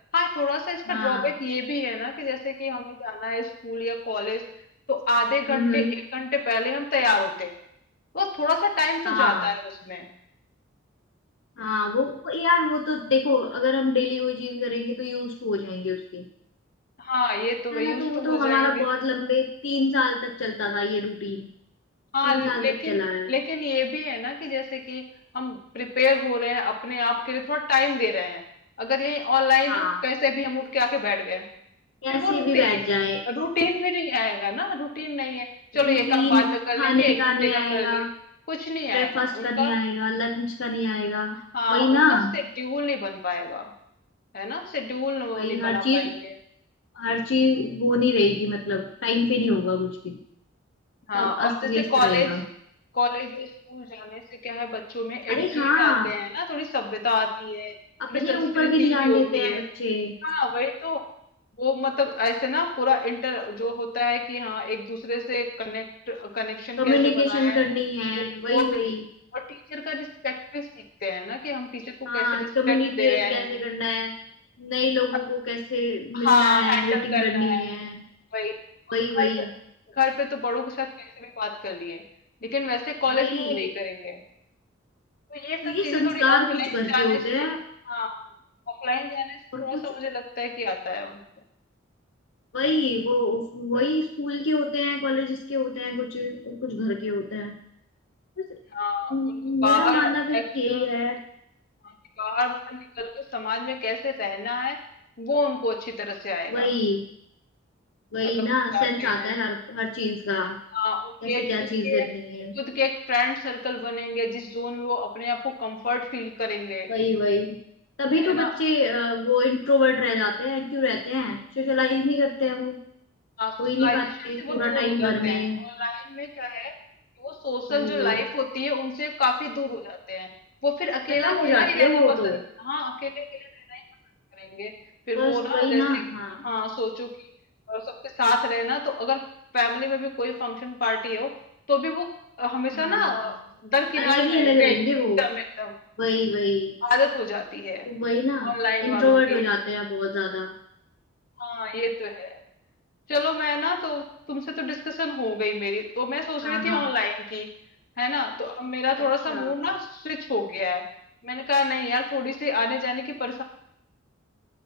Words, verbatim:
हाँ, थोड़ा-सा इसका ड्रॉबैक हाँ। ये भी है ना कि जैसे कि हमें जाना है स्कूल या कॉलेज, तो आधे घंटे हम्म। एक घंटे पहले हम तैयार होते हैं, तो थोड़ा-सा टाइम तो जाता हाँ। है उसमें। हाँ वो वो- यार वो तो देखो, अगर हम डेली वो चीज करेंगे तो यूज हो जाएंगे उसकी। हाँ, ये तो है ना, तो यूज़ वो तो तो हो हमारा जाएँगे। बहुत लंबे तीन साल तक चलता था ये रूटीन। हाँ, तीन साल तक लेकिन चला है। लेकिन ये भी है ना कि जैसे कि हम प्रिपेयर हो रहे हैं अपने आप के लिए, थोड़ा टाइम दे रहे हैं। अगर ये ऑनलाइन है, हाँ, कैसे भी हम उठ के आके बैठ गए, फिर वो कैसे भी बैठ जाए। रूटीन रूटीन भी नहीं आएगा ना, रूटीन नहीं है। चलो ये काम रूटीन बाद में कर लेंगे, खाने एक का घंटे नहीं का कर आएगा, लेंगे, कुछ नहीं आएगा ब्रेकफास्ट का उनका। नहीं आएगा, लंच का नहीं आएगा। हाँ, वही ना। उनका शेड्यूल नहीं बन पाएगा, है ना, शेड्यूल वो वही नहीं हर बना चीज, पाएंगे। हर चीज वो नहीं रहेगी, मतलब टाइम पे नहीं होगा कुछ भी। हाँ, सब और अस्त जैसे व्यस्त कॉलेज रहेगा। कॉलेज स्कूल जाने से क्या है, बच्चों में अरे एटिट्यूड आते हाँ, हैं ना, थोड़ी सभ्यता आती है, थोड़ी अपने ऊपर भी संस्कृति भी ध्यान देते होती हैं है। बच्चे। हाँ, वही तो। वो मतलब ऐसे ना पूरा इंटर जो होता है कि हाँ, एक दूसरे से कनेक्ट कनेक्शन कैसे कम्युनिकेशन बनाए, करनी है, वो वही वो भी। वही। और टीचर का रिस्पेक्ट भी सीखते हैं ना, कि हम टीचर को कैसे हाँ, रिस्पेक्ट दे कम्युनिकेट रहे कैसे हैं। करना है, नए लोगों को कैसे मिलना हाँ, है, हैंडल मीटिंग करना करनी है। है। वही। वही घर वही। पे घर पे तो बड़ों के साथ कैसे भी बात कर लिए, लेकिन वैसे कॉलेज में वो नहीं वही, करेंगे। तो ये तो सब ये चीजें थोड़ी संस्कार कुछ ऑफलाइन करके जाने होते से, हैं। हाँ, ऑफलाइन जाने से और थोड़ा सा कुछ, मुझे लगता है कि आता है उनको। वही वो, वही स्कूल के होते हैं, कॉलेजेस के होते हैं, कुछ कुछ घर के होते हैं। बस, हाँ, उनको म- मेरा बाहर मानना भी यही एक्चुअल है। बाहर मतलब निकल के समाज में कैसे रहना है, वो उनको अच्छी तरह से आएगा। वही वही मतलब ना, वो सेंस जाते आता है हैं। हर हर चीज का, हाँ, उनके कैसे क्या खुद चीज के करनी है। खुद के एक फ्रेंड सर्कल बनेंगे, जिस जोन में वो अपने आप को कंफर्ट फील करेंगे, वही वही। तभी है तो ना। बच्चे अ, वो इंट्रोवर्ट रह जाते हैं, क्यों रहते हैं, सोशलाइज नहीं करते हैं वो। हाँ, हो ही नहीं सोशलाइजेशन पाते से वो पूरा दूर हो टाइम घर जाते हैं। में। ऑनलाइन में क्या है कि वो सोशल वही जो वही। लाइफ होती है उनसे काफी दूर हो जाते हैं। वो फिर अकेला खत्म हो अकेला ही जाते हैं रहना वो तो। पसंद, हाँ, अकेले अकेले रहना ही पसंद करेंगे। फिर वो बस ना वही ना। जैसे, हाँ हाँ, सोचो कि अ, सबके साथ रहना, तो अगर फैमिली में भी कोई फंक्शन पार्टी हो, तो भी वो अ, हमेशा ना हाँ, दरकिनार अलग ही अलग रहेंगे, रहेंगे वो। एकदम एकदम वही वही। आदत हो जाती है वही ना, ऑनलाइन वालों इंट्रोवर्ट की। हो जाते हैं बहुत ज्यादा। हाँ, ये तो है। चलो, मैं ना तो तुमसे तो डिस्कशन हो गई मेरी, तो मैं सोच रही हाँ थी हाँ। ऑनलाइन की, है ना, तो अब मेरा थोड़ा सा अच्छा। मूड ना स्विच हो गया है। मैंने कहा नहीं यार, थोड़ी सी आने जाने की परेशानी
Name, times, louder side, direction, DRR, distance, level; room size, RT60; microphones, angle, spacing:
voice 1, 0.1-4.4 4.9-7.6 8.1-10.1 17.0-18.8 22.1-23.0 23.3-25.0 25.3-28.4 28.8-31.5 32.1-32.8 33.3-38.0 38.5-39.7 41.5-43.7 44.3-46.3 51.1-52.3 52.9-57.7 58.1-59.6 60.2-61.0 61.6-67.6 68.1-68.8 69.3-73.5 76.1-77.7 78.3-78.5 78.9-79.4 79.9-82.0 82.4-84.2 85.3-87.5 87.9-88.2 88.7-91.2 98.7-99.1 99.6-100.9 101.8-104.8 105.2-106.7 108.2-109.3 110.7-112.1 112.5-116.9 118.2-118.6 123.4-126.7 127.2-130.3 130.6-133.8 134.3-134.7 135.1-135.8 136.4-137.3 137.7-139.2 139.5-141.3 141.7-144.8 145.2-145.7 146.8-147.9 148.4-149.5 151.4-152.4 153.1-157.5 158.0-160.8 161.2-163.4, left 4 dB, 45° left, 3 dB, 1.1 m, -27 dB
voice 2, 0.9-1.3 5.5-5.9 9.1-9.5 11.6-16.2 17.7-21.5 22.2-23.3 29.7-30.0 32.0-33.2 35.8-36.4 36.8-38.1 38.9-41.4 41.7-42.3 45.3-46.1 47.0-50.2 51.1-52.4 55.3-56.1 58.0-60.1 66.8-69.0 72.1-74.1 74.6-78.0 78.9-79.5 83.1-83.7 85.6-87.6 89.5-89.9 92.5-97.5 98.4-98.5 99.1-101.2 106.5-107.0 108.1-110.6 111.2-112.5 116.9-117.5 118.0-122.8 123.6-125.6 127.7-128.2 131.2-132.4 135.1-136.4 142.7-143.1 144.0-145.2 146.0-146.7 147.9-148.6 148.8-150.5 156.4-156.8 159.3-159.5, left 3 dB, 75° left, 2 dB, 0.7 m, -25 dB
9.2 x 4.1 x 7.0 m, 0.72 s
head